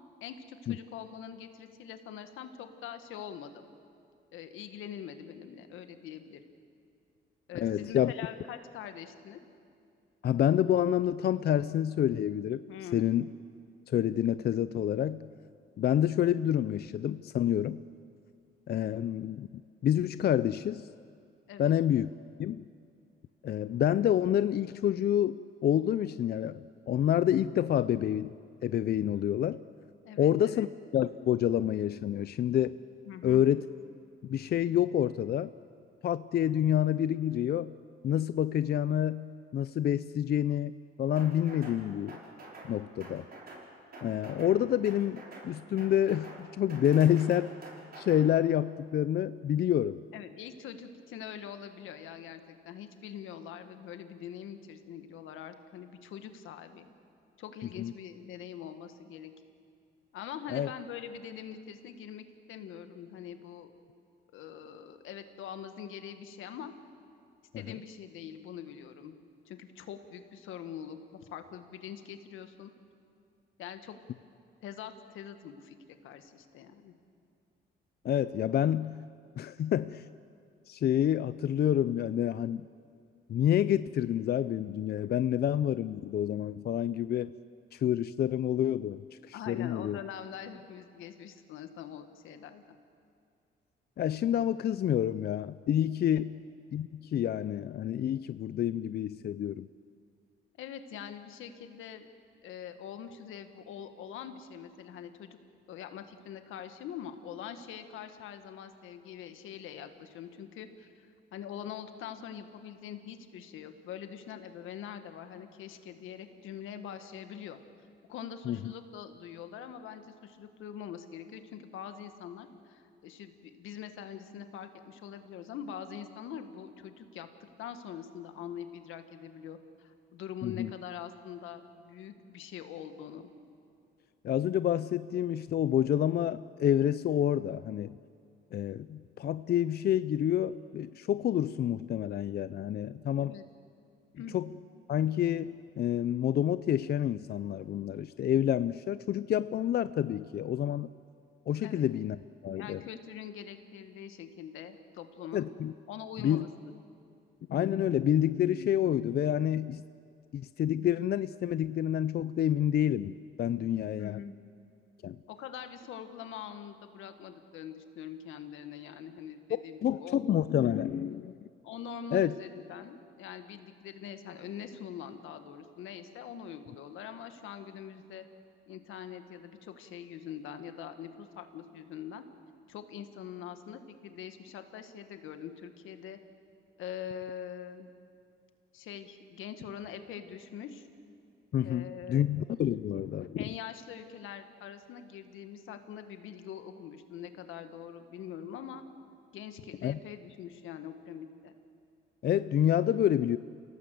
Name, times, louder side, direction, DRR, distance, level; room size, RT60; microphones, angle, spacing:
voice 1, 0.2-3.7 4.3-6.4 7.5-9.4 12.7-13.1 21.5-21.7 30.0-30.7 33.0-33.4 50.1-56.9 57.4-59.3 60.1-63.7 64.3-66.7 67.5-69.1 69.4-72.7 73.6-74.0 74.6-76.9 89.3-92.6 96.1-96.2 100.6-102.1 102.4-105.3 105.7-117.6 118.1-127.3 127.6-133.3 143.2-143.4 144.1-144.3 151.6-151.9 152.5-155.5 155.9-156.7 164.0-164.3 165.3-170.2 171.6-178.2 178.7-182.2 182.7-186.2 186.8-187.9 188.7-190.9 191.6-192.3 193.4-198.8 199.3-201.5, left 9 dB, 85° left, 8 dB, 1.7 m, -44 dB
voice 2, 7.6-8.1 10.2-12.7 12.9-13.3 13.9-15.3 15.8-17.8 18.7-20.9 21.6-22.1 22.4-22.7 23.4-28.3 28.6-29.6 30.2-30.7 30.9-32.8 33.2-33.7 34.3-35.5 36.0-37.7 38.0-40.7 41.0-42.2 42.7-43.2 44.0-47.5 47.9-50.0 57.8-57.9 60.5-60.7 78.0-79.0 79.4-80.0 80.7-82.7 83.3-87.3 87.7-90.0 94.0-96.4 96.7-99.7 118.5-118.6 130.4-130.7 134.2-137.9 138.5-143.3 144.3-144.5 144.9-150.9 151.5-152.2 152.4-152.8 155.3-155.7 156.2-156.4 157.5-159.8 160.3-164.2 165.0-165.2 169.8-171.3 172.1-172.3 191.5-193.5 199.8-200.0 202.2-203.4, left 10 dB, 55° left, 14 dB, 0.5 m, -28 dB
sound 1, 41.2-41.8 42.1-42.7 43.0-43.6 43.9-44.6 44.8-45.5 45.8-46.4 46.7-48.2, right 2 dB, 50° right, 5.9 m, -47 dB
28.5 x 17.5 x 7.8 m, 2.3 s
cardioid pair, 90°, 20 cm